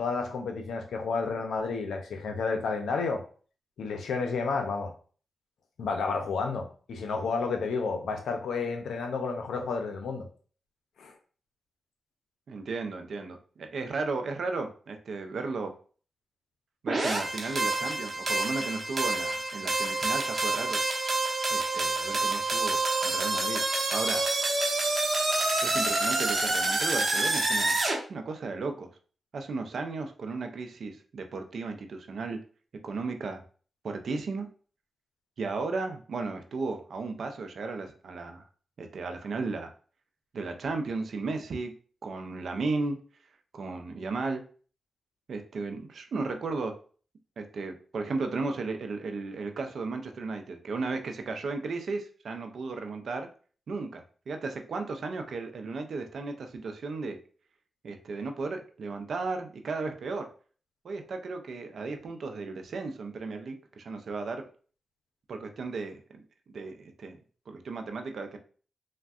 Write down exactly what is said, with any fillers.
todas las competiciones que juega el Real Madrid y la exigencia del calendario y lesiones y demás, vamos, va a acabar jugando. Y si no juega, lo que te digo, va a estar entrenando con los mejores jugadores del mundo. Entiendo, entiendo. Es raro, es raro este, verlo, verlo en la final de la Champions, o por lo menos que no estuvo en la, en la semifinal, ya fue raro este, ver que no estuvo en Real Madrid. Ahora, es impresionante lo que remontó el Barcelona, es una, una cosa de locos. Hace unos años, con una crisis deportiva, institucional, económica fuertísima, y ahora, bueno, estuvo a un paso de llegar a la, a la, este, a la final de la, de la Champions sin Messi, con Lamine, con Yamal. Este, yo no recuerdo, este, por ejemplo, tenemos el, el, el, el caso de Manchester United, que una vez que se cayó en crisis, ya no pudo remontar nunca. Fíjate, hace cuántos años que el, el United está en esta situación de, este, de no poder levantar y cada vez peor. Hoy está creo que a diez puntos del descenso en Premier League, que ya no se va a dar por cuestión de, de, de, por cuestión matemática, que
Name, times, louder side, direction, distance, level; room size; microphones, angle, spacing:
voice 1, 0.0-3.2 3.8-4.9 5.8-10.3 11.0-11.1, left 4 dB, 80° left, 0.5 m, -31 dB
voice 2, 12.5-15.7 16.8-20.8 21.5-23.6 23.9-24.3 25.6-27.8 28.1-28.9 29.3-32.4 32.8-33.4 33.8-34.5 35.4-38.4 38.8-39.7 40.3-41.7 42.0-43.0 43.5-44.4 45.3-46.8 47.4-53.3 53.7-57.2 57.8-60.3 60.8-64.4 65.3-66.0 66.5-67.2 67.5-68.4, right 3 dB, 70° right, 0.4 m, -35 dB
Synth Rise, 16.9-28.0, right 2 dB, 50° right, 0.8 m, -27 dB
3.5 x 2.2 x 2.3 m
supercardioid pair, 45°, 0 cm